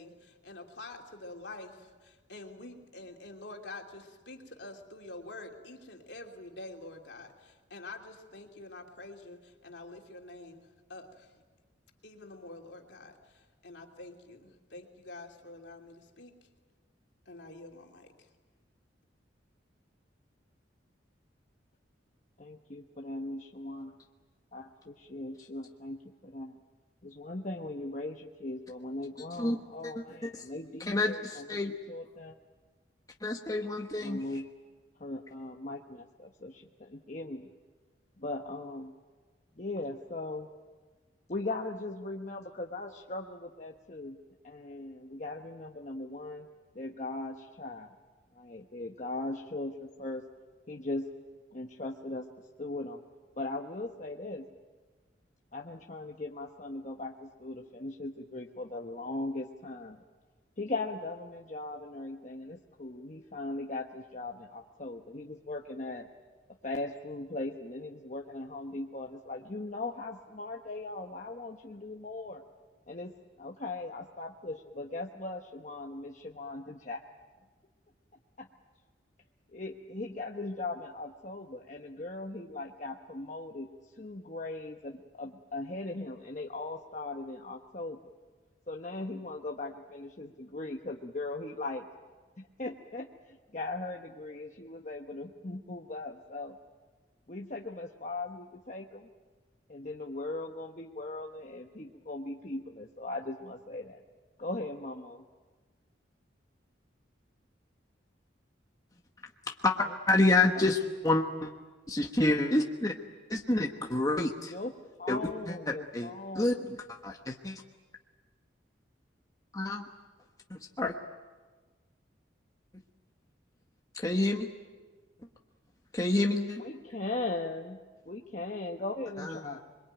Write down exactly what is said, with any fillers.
and apply it to their life. And we and, and Lord God, just speak to us through your word each and every day, Lord God. And I just thank you and I praise you and I lift your name up even the more, Lord God. And I thank you. Thank you guys for allowing me to speak. And I yield my mic. Thank you for that, Miz Shawana. I appreciate you and thank you for that. It's one thing when you raise your kids, but when they grow, oh man, they can I just say, can I say one thing? Her uh, mic messed up, so she couldn't hear me. But um, yeah, so we gotta just remember, because I struggle with that too, and we gotta remember, number one, they're God's child, right? They're God's children first. He just entrusted us to steward them. But I will say this. I've been trying to get my son to go back to school to finish his degree for the longest time. He got a government job and everything, and it's cool. He finally got this job in October. He was working at a fast food place, and then he was working at Home Depot, and it's like, you know how smart they are. Why won't you do more? And it's, okay, I stopped pushing. But guess what, Shawana, Miss Shawana Jackson? It, he got this job in October, and the girl he like got promoted two grades a, a, ahead of him, and they all started in October. So now he want to go back and finish his degree because the girl he like got her degree, and she was able to move up. So we take them as far as we can take them, and then the world gonna be whirling, and people gonna be peopling. So I just want to say that. Go ahead, Mama. Alrighty, I just want to share, isn't it, isn't it great that we have a good God? I think, uh, I'm sorry. Can you hear me? Can you hear me? We can. We can. Go ahead and try.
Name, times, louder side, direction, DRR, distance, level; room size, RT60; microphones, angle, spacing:
voice 1, 0.0-11.3 12.0-16.4 17.3-18.3, left 2 dB, 70° left, 2 dB, 3.1 m, -47 dB
voice 2, 22.4-24.0 24.5-26.6 27.0-32.4 34.0-34.5 35.0-37.5 38.2-38.9 39.6-40.5 41.3-44.2 44.4-46.5 46.7-47.9 48.3-50.2 50.7-51.1 51.5-52.2 52.6-53.0 53.4-54.5 55.5-60.0 60.6-66.1 66.6-72.4 72.9-73.1 73.4-77.0 78.4-78.5 79.5-83.7 84.0-88.0 88.7-91.8 92.4-96.6 97.3-99.1 99.7-104.0 104.4-105.2 110.5-110.7 114.5-116.7 126.6-127.8 128.1-129.6, left 2 dB, 40° left, 1 dB, 1.1 m, -39 dB
voice 3, 29.4-30.4 30.8-31.7 33.2-34.2 109.6-111.5 111.9-112.9 113.3-114.5 115.1-115.2 115.5-116.1 116.3-117.6 119.5-119.9 120.5-121.0 123.9-124.5 125.9-126.6 129.2-129.6, left 2 dB, 20° left, 2 dB, 1.2 m, -29 dB
27.0 x 22.5 x 9.1 m, 1.3 s
head